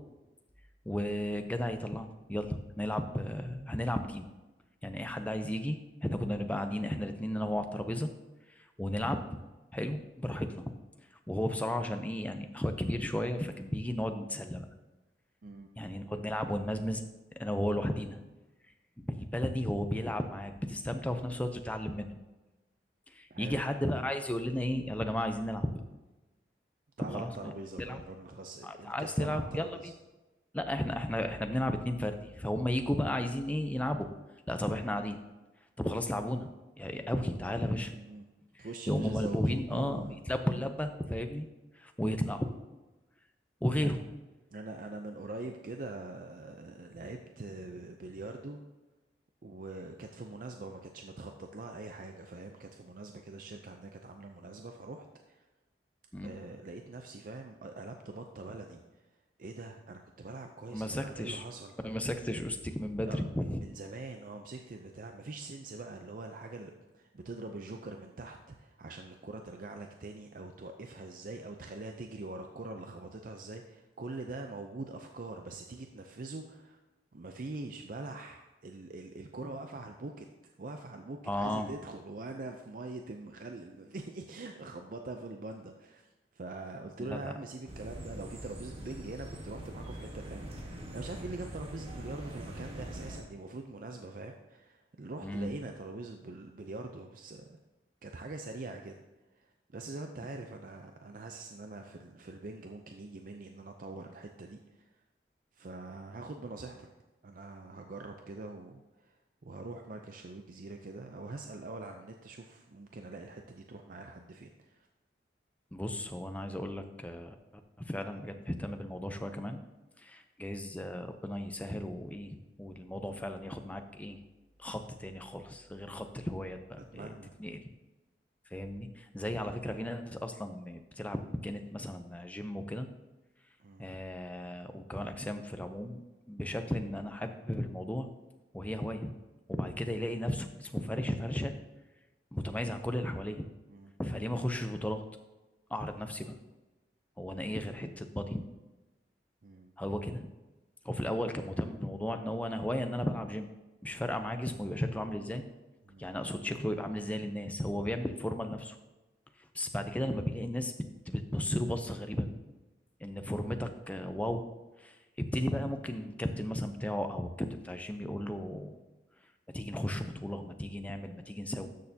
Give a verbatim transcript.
والجدع يطلعنا يلا نلعب. هنلعب تيم يعني اي حد عايز يجي، احنا كنا نبقى قاعدين احنا الاثنين انا وهو على الترابيزه ونلعب حلو براحتنا. وهو بصراحه عشان ايه يعني اخويا كبير شويه فكان بيجي نقعد نتسلى بقى، يعني نقعد نلعب ونمزمز انا وهو لوحدينا بالبلدي. هو بيلعب معاك بتستمتع وفي نفس الوقت بتتعلم منه. يجي حد بقى عايز يقول لنا ايه يلا يا جماعه عايزين نلعب، طب خلاص تلعب عايز تلعب يلا بينا. لا احنا احنا احنا بنلعب اتنين فردي، فهم يجوا بقى عايزين ايه يلعبوا. لا طب احنا قاعدين، طب خلاص لعبونا يعني قوي تعالى يا باشا. يقوموا ملبوبين اه يتلبوا اللبه فاهمني ويطلعوا وغيره. انا انا من قريب كده لعبت بلياردو وكانت في مناسبه وما كانتش متخطط لها اي حاجه فاهم. كانت في مناسبه كده الشركه عندنا كانت عامله مناسبه فروحت آه لقيت نفسي فاهم قلبت بطه بلدي. ايه ده انا كنت بلعب كويس مسكتش ما مسكتش اوستيك من بدري من زمان. اه مسكت البتاع مفيش سنس بقى اللي هو الحاجه اللي بتضرب الجوكر من تحت عشان الكره ترجع لك تاني او توقفها ازاي او تخليها تجري ورا الكره اللي خبطتها ازاي. كل ده موجود افكار بس تيجي تنفذه مفيش بلح. ال ال الكره واقفه على البوكت واقفه على البوكت آه. عايزه تدخل وانا في ميه المخلل مفيش اخبطها في الباندا. فقلت له يا عم سيب الكلام ده، لو في ترابيزه بينج هنا كنت رحت معاكم في حته ثانيه. انا مش عارف ايه اللي جاب ترابيزه بلياردو في المكان ده اساسا، دي المفروض مناسبه فاهم. رحت لقينا ترابيزه بلياردو بس كانت حاجه سريعه كده. بس زي ما انت عارف انا انا حاسس ان انا في في البينج ممكن يجي مني ان انا اطور الحته دي، فهاخد بنصيحتك. انا هجرب كده و... وهروح مركز شباب الجزيره كده او هسال الاول على النت اشوف ممكن الاقي الحته دي تروح معايا لحد فين. بص هو انا عايز اقول لك فعلا بجد اهتم بالموضوع شويه كمان، جايز ربنا يسهل وايه والموضوع فعلا ياخد معاك ايه خط تاني خالص غير خط الهوايات بقى تتنقل فاهمني. زي على فكره في ناس اصلا بتلعب كانت مثلا جيم وكده آه وكمان اجسام في العموم بشكل ان انا حابب الموضوع وهي هوايه، وبعد كده يلاقي نفسه اسمه فرش فرشه متميز عن كل اللي حواليه. فليه ما اخشش بطولات اعرض نفسي بقى؟ هو انا ايه غير حته بادي؟ هو كده. هو في الاول كان مهتم بالموضوع ان هو انا هوايه ان انا بلعب جيم، مش فارقه معاه جسمه يبقى شكله عامل ازاي، يعني اقصد شكله يبقى عامل ازاي للناس، هو بيعمل فورمه لنفسه. بس بعد كده لما بيلاقي الناس بتبص له بصه غريبه ان فورمتك واو، يبتدي بقى ممكن الكابتن مثلا بتاعه او الكابتن بتاع الجيم يقول له ما تيجي نخش بطوله، ما تيجي نعمل، ما تيجي نسوي.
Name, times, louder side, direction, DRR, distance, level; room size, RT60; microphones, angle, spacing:
voice 1, 0.9-4.2 4.8-8.1 8.6-9.2 9.7-10.6 11.3-14.7 15.8-17.0 17.4-18.2 19.0-22.1 23.1-25.7 27.1-27.5 27.8-28.0 28.6-29.9 30.5-34.1 34.5-35.2 35.8-36.5 36.8-37.9 38.5-41.5 41.8-42.5 43.6-44.0 56.1-56.3 60.7-61.4 61.8-63.6 81.3-81.7 87.1-87.3 95.2-95.5 115.7-117.4 117.8-119.6 120.0-124.2 124.6-127.1 127.4-127.6 128.5-132.9 133.8-138.1 138.5-139.2 139.5-141.5 142.3-143.5 144.0-145.0 145.7-146.3 147.2-148.4 149.8-150.3 150.8-153.5 153.8-155.4 156.0-158.8 159.5-160.7 161.1-162.3 163.0-164.4 164.8-165.0 165.3-168.8 169.5-171.7, left 1 dB, 10° left, 6 dB, 0.5 m, -34 dB
voice 2, 27.0-29.9 37.9-38.2 38.6-39.4 39.7-40.2 43.8-44.0 44.5-48.6 49.4-55.5 56.2-58.8 59.4-61.7 63.1-63.2 63.6-76.8 77.1-80.3 80.6-90.5 90.9-97.6 98.0-99.0 99.3-104.9 105.5-106.9 107.2-114.9 126.9-127.3 133.6-133.9 143.7-143.9 149.4-149.7 155.9-156.1, right 2 dB, 50° right, 4 dB, 0.5 m, -43 dB
sound 1, 87.7-93.2, right 1 dB, 35° right, 1.4 m, -43 dB
12.5 x 6.5 x 2.8 m, 1.1 s
head